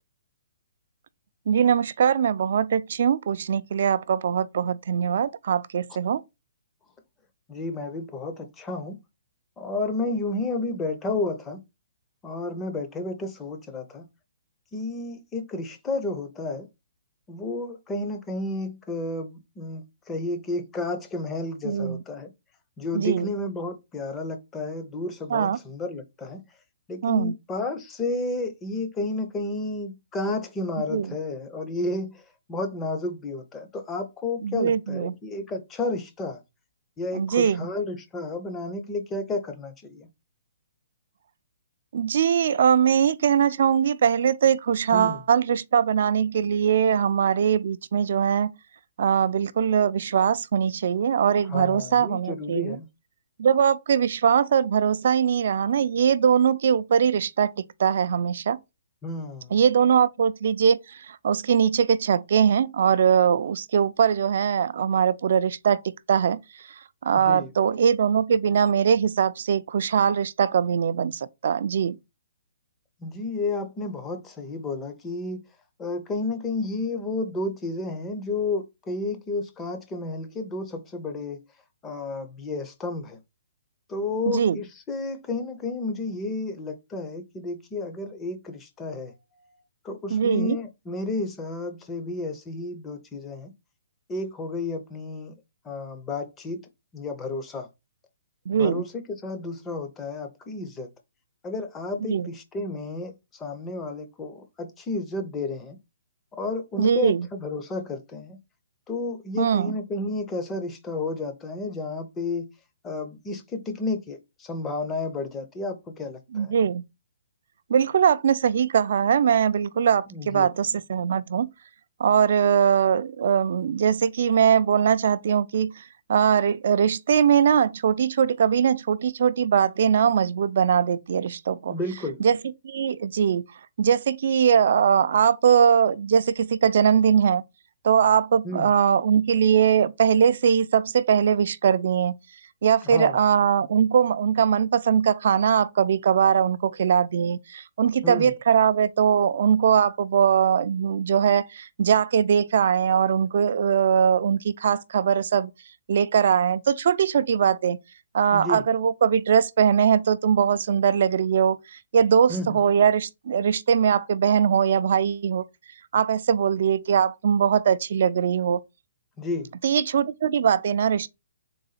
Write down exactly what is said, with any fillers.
जी, नमस्कार, मैं बहुत अच्छी हूँ, पूछने के लिए आपका बहुत-बहुत धन्यवाद। आप कैसे हो? जी, मैं भी बहुत अच्छा हूँ और मैं यूँ ही अभी बैठा हुआ था और मैं बैठे-बैठे सोच रहा था कि एक रिश्ता जो होता है, वो कहीं न कहीं एक उम, कहिए कि एक काँच के महल जैसा जी, होता है, जो जी, दिखने में बहुत प्यारा लगता है, दूर से बहुत हाँ, सुंदर लगता है, लेकिन हुँ, पास से ये कहीं न कहीं काँच की इमारत जी, है और ये बहुत नाज़ुक भी होता है। तो आपको क्या जी, लगता है जी, कि एक अच्छा रिश्ता या एक जी। खुशहाल रिश्ता बनाने के लिए क्या-क्या करना चाहिए? जी अ, मैं यही कहना चाहूँगी पहले तो एक हुँ, खुशहाल रिश्ता बनाने के लिए हमारे बीच में जो है अ, बिल्कुल विश्वास होनी चाहिए और एक हाँ, भरोसा ये होना ज़रूरी चाहिए। है। जब आपके विश्वास और भरोसा ही नहीं रहा ना, ये दोनों के ऊपर ही रिश्ता टिकता है हमेशा। हुँ, ये दोनों आप सोच लीजिए उसके नीचे के छक्के हैं और अ, उसके ऊपर जो है हमारा पूरा रिश्ता टिकता है। जी। अ, तो ये दोनों के बिना मेरे हिसाब से खुशहाल रिश्ता कभी नहीं बन सकता। जी। जी, ये आपने बहुत सही बोला कि अ, कहीं न कहीं ये वो दो चीज़ें हैं जो कहिए कि उस काँच के महल के दो सबसे बड़े अ, ये स्तंभ हैं। जी। तो इससे कहीं न कहीं मुझे ये लगता है कि देखिए अगर एक रिश्ता है, तो जी। उसमें मेरे हिसाब से भी ऐसी ही दो चीज़ें हैं। एक हो गई अपनी अ, बातचीत या भरोसा। जी। भरोसे के साथ दूसरा होता है आपकी इज़्ज़त। अगर आप एक जी। रिश्ते में सामने वाले को अच्छी इज़्ज़त दे रहे हैं और उन पे जी। अच्छा भरोसा करते हैं, तो ये कहीं हुँ। न कहीं एक ऐसा रिश्ता हो जाता है जहाँ पे अ, इसके टिकने की संभावनाएँ बढ़ जाती है। आपको क्या लगता है? जी। बिल्कुल, आपने सही कहा है, मैं बिल्कुल आपकी जी। बातों से सहमत हूँ और अ, अम, जैसे कि मैं बोलना चाहती हूँ कि अ, रि रिश्ते में ना छोटी-छोटी कभी ना छोटी-छोटी बातें ना मजबूत बना देती है रिश्तों को। बिल्कुल। जैसे कि जी, जैसे कि अ, आप अ, जैसे किसी का जन्मदिन है, तो आप हुँ। अ, उनके लिए पहले से ही सबसे पहले विश कर दिए या फिर हाँ। अ, उनको उनका मनपसंद का खाना आप कभी-कभार उनको खिला दिए। उनकी हुँ। तबीयत खराब है तो उनको आप ब जो है जाके देख आएँ और उनको अ, उनकी ख़ास खबर सब लेकर आएँ। तो छोटी-छोटी बातें अ, जी। अगर वो कभी ड्रेस पहने हैं तो तुम बहुत सुंदर लग रही हो या हुँ, दोस्त हुँ। हो या रिश रिश्ते में आपके बहन हो या भाई हो, आप ऐसे बोल दिए कि आप तुम बहुत अच्छी लग रही हो। जी। तो ये छोटी-छोटी बातें ना रिश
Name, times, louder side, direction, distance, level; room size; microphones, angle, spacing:
voice 1, 1.5-6.2 21.6-22.0 22.9-23.3 25.3-25.6 27.0-27.4 30.9-31.2 34.4-35.1 37.1-37.7 41.9-48.5 49.0-52.8 53.4-58.6 59.5-66.4 67.0-72.0 84.3-84.6 90.1-90.6 98.5-98.8 102.0-102.3 106.8-107.3 109.4-109.8 116.3-116.8 117.7-121.5 122.0-125.8 126.1-131.7 132.2-132.4 132.6-133.4 133.8-137.4 137.8-142.2 142.6-155.5 155.9-157.8 158.1-165.4 165.9-168.6 169.6-171.1, right 7 dB, 55° right, 0.4 m, -21 dB
voice 2, 7.5-9.0 9.6-11.6 12.2-14.1 14.7-16.7 17.3-22.3 22.8-26.4 26.9-36.4 37.0-40.1 44.9-45.2 51.5-52.9 59.0-59.5 67.2-67.5 73.0-75.4 75.8-81.4 81.8-83.2 83.9-89.1 89.8-93.5 94.1-95.3 95.6-96.6 96.9-97.7 98.6-100.9 101.4-105.8 106.3-108.4 108.9-112.5 112.8-116.6 120.1-120.5 131.7-132.2 138.4-138.7 142.8-143.2 148.0-148.3 158.3-158.6 162.3-162.6 169.2-169.5, left 2 dB, 10° left, 0.5 m, -31 dB
3.8 x 3.4 x 4.0 m
hypercardioid pair, 170°, 0 cm